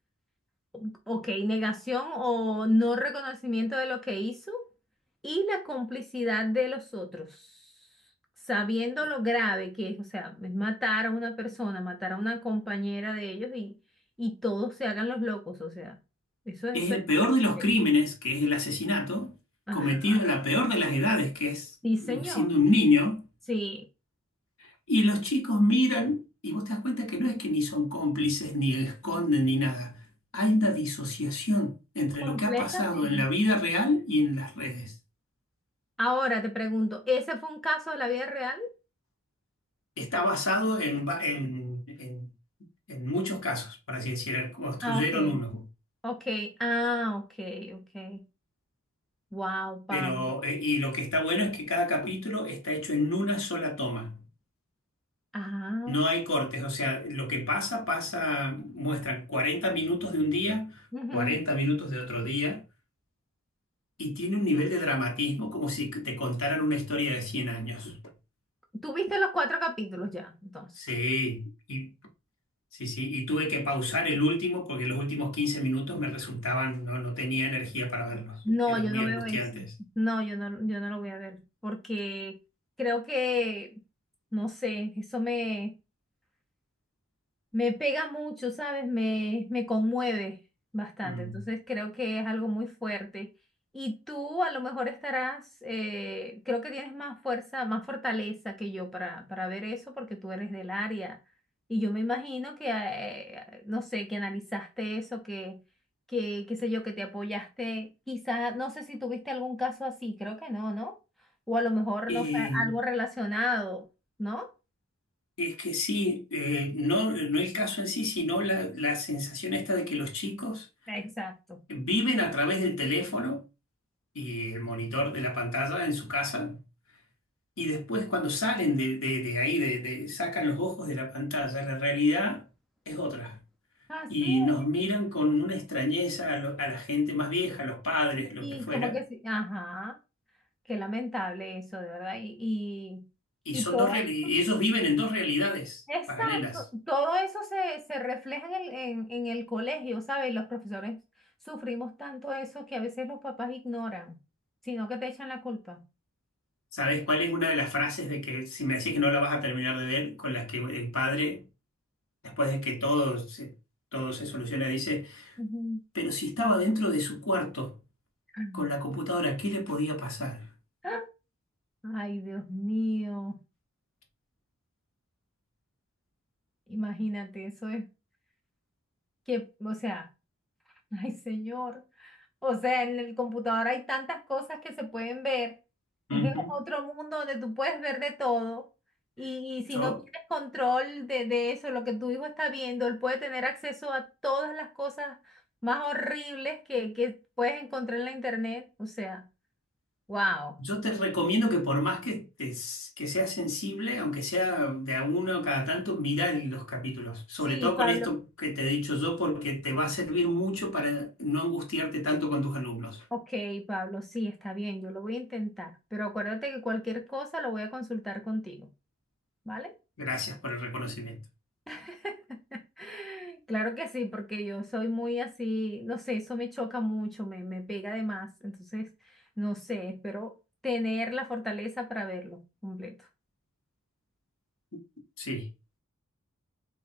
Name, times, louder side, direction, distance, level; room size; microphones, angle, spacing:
voice 1, 0.7-4.6 5.2-7.6 8.5-13.7 14.2-16.0 16.5-16.8 19.7-20.2 21.8-22.5 23.5-23.8 32.2-33.2 36.0-38.7 44.8-45.4 46.0-48.2 49.3-50.2 55.3-56.1 60.9-61.4 68.8-70.7 78.4-79.7 80.0-81.4 81.6-82.4 82.8-83.7 84.3-85.7 87.5-90.4 90.7-93.3 93.7-101.2 101.7-105.6 106.1-110.9 111.5-113.8 114.2-114.5 120.9-121.6 133.9-134.7 138.1-140.0 140.7-143.0 143.5-144.0 145.9-151.0 151.5-154.2 154.7-155.8 165.4-165.8 168.3-168.7 170.8-171.1 171.8-173.4 176.7-177.9 179.3-180.1 180.9-182.2 182.4-185.5 186.1-188.6 189.2-189.9 190.3-195.1 195.6-199.2 200.1-200.6 207.5-208.1 213.1-218.6 219.5-219.7 221.7-228.9 229.4-230.3 230.6-232.9, left 1 dB, ahead, 0.4 m, -32 dB
voice 2, 16.7-19.3 19.7-21.7 22.0-23.2 24.6-29.9 30.3-34.9 40.0-42.3 42.9-45.6 49.9-54.1 55.9-60.8 61.1-62.6 64.0-68.0 70.8-71.9 72.8-79.7 91.0-91.4 112.1-112.7 115.4-120.7 121.7-123.4 124.1-126.6 127.6-132.4 132.9-133.4 134.1-139.0 143.4-146.6 156.7-161.4 162.2-163.5 163.9-165.3 165.9-167.7 168.5-170.5 186.1-186.5 189.7-190.0 200.6-213.0 220.0-221.2 235.2-235.5, left 1 dB, 65° left, 1.1 m, -29 dB
3.6 x 2.4 x 4.3 m
head